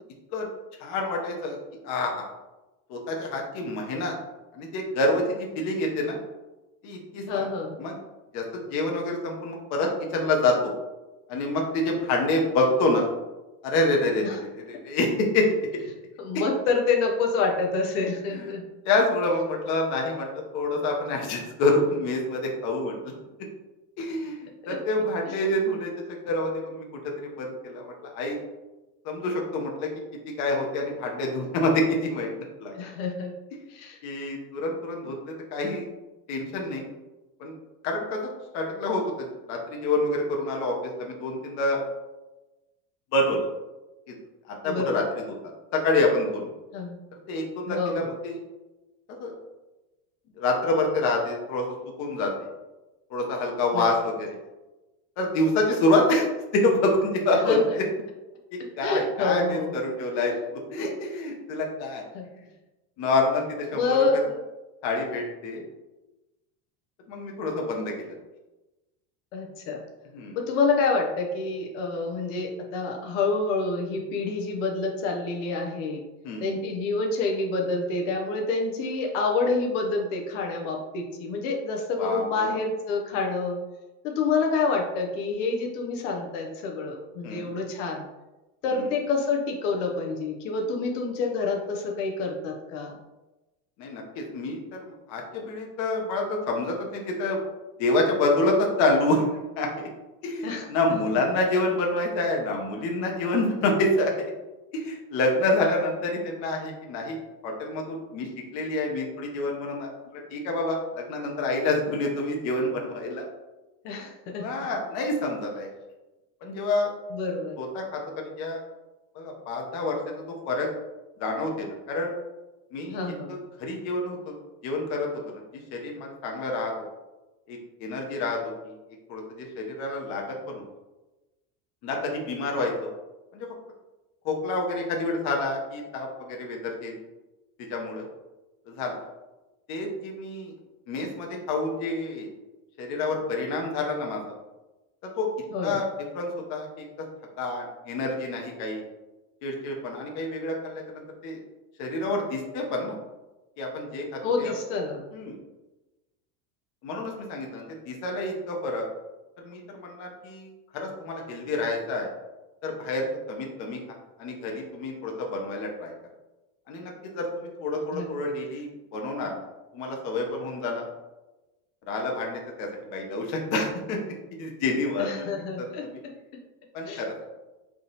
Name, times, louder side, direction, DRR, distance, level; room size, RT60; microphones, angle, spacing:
voice 1, 0.8-1.6 1.8-2.2 2.9-4.1 4.5-6.2 6.8-7.5 7.8-8.0 8.3-10.7 11.3-13.1 13.6-15.5 18.3-18.5 18.8-23.0 24.0-25.9 26.3-28.4 29.0-29.9 30.3-32.3 32.6-32.7 34.0-35.9 36.3-36.8 37.4-37.5 37.8-41.8 43.1-43.5 44.1-44.2 44.5-46.5 47.3-48.4 49.2-49.3 50.4-51.7 52.0-52.3 53.1-54.3 55.2-57.8 58.8-62.0 63.0-64.0 64.8-65.6 67.1-68.1 70.1-70.4 76.2-76.5 82.0-82.5 87.2-87.5 88.7-88.8 93.8-97.4 97.8-99.3 99.6-99.9 100.2-104.1 104.7-113.3 114.4-115.7 116.4-116.9 117.6-118.6 119.1-120.7 121.2-122.1 122.7-123.0 123.3-124.3 124.6-125.2 125.7-126.7 127.5-128.7 129.1-130.6 131.8-132.9 133.3-133.5 134.2-137.0 137.7-138.0 138.7-139.0 139.7-140.5 140.9-142.3 142.8-144.3 145.2-145.3 145.6-145.9 146.1-146.7 147.4-148.8 149.4-151.4 151.8-153.0 153.6-154.5 155.1-155.4 156.8-158.9 159.4-162.1 162.6-163.8 164.2-165.9 166.7-169.4 169.7-170.8 171.9-175.3 175.6-176.0 176.7-177.2, left 2 dB, 50° left, 0 dB, 0.9 m, -27 dB
voice 2, 7.2-7.8 14.2-14.4 16.2-18.6 24.6-24.8 25.3-25.4 32.7-33.3 33.7-34.0 44.6-45.1 46.7-47.0 47.7-48.1 53.7-53.9 57.4-57.6 58.8-59.7 62.1-62.3 63.7-64.4 69.3-69.8 70.4-76.0 76.4-83.6 84.0-88.0 88.6-93.0 100.4-101.0 113.8-114.5 117.1-117.6 122.9-123.3 145.5-145.8 154.2-155.0 167.9-168.1 175.0-175.9 176.9-177.0, left 4 dB, 85° left, 1 dB, 0.8 m, -27 dB
3.5 x 2.8 x 4.0 m, 1.1 s
cardioid pair, 165°, 36 cm